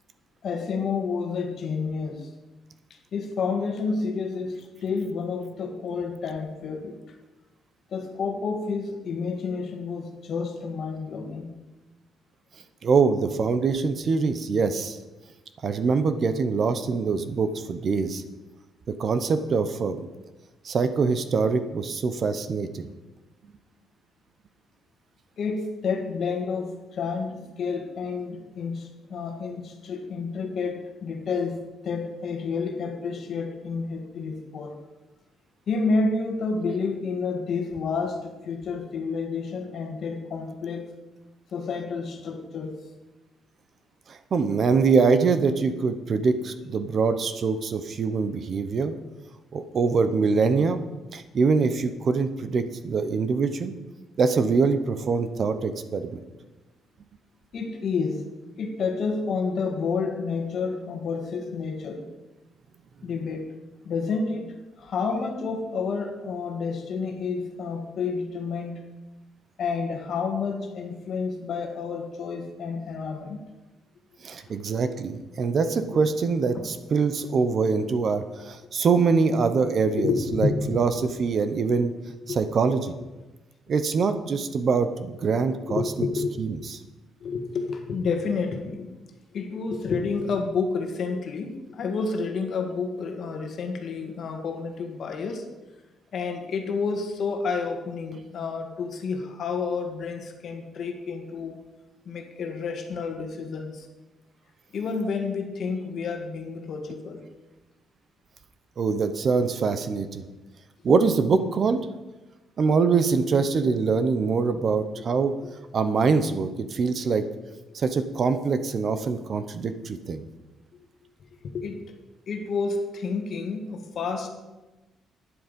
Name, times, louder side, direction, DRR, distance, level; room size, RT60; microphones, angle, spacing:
voice 1, 0.4-2.3 3.1-7.0 7.9-11.5 25.4-34.8 35.7-40.9 41.5-42.8 57.5-58.2 58.6-62.1 63.0-63.5 63.8-68.8 69.6-73.4 74.5-74.6 76.5-76.7 80.0-81.1 82.3-82.4 85.7-86.5 87.2-88.9 89.3-95.5 96.1-101.6 102.0-103.9 104.7-107.2 115.0-115.1 115.4-115.5 121.5-121.9 122.3-124.3, left 4 dB, 50° left, 5 dB, 1.7 m, -30 dB
voice 2, 12.8-15.0 15.6-18.2 18.9-20.1 20.6-22.9 44.1-48.9 49.5-50.8 51.1-53.8 54.2-56.2 74.2-81.9 82.3-82.9 83.7-86.1 86.4-86.8 108.8-110.2 110.8-111.8 112.6-115.3 115.7-117.3 117.7-120.2, right 5 dB, 40° right, 10 dB, 0.8 m, -24 dB
11.5 x 9.9 x 5.2 m, 1.1 s
cardioid pair, 160°, 0 cm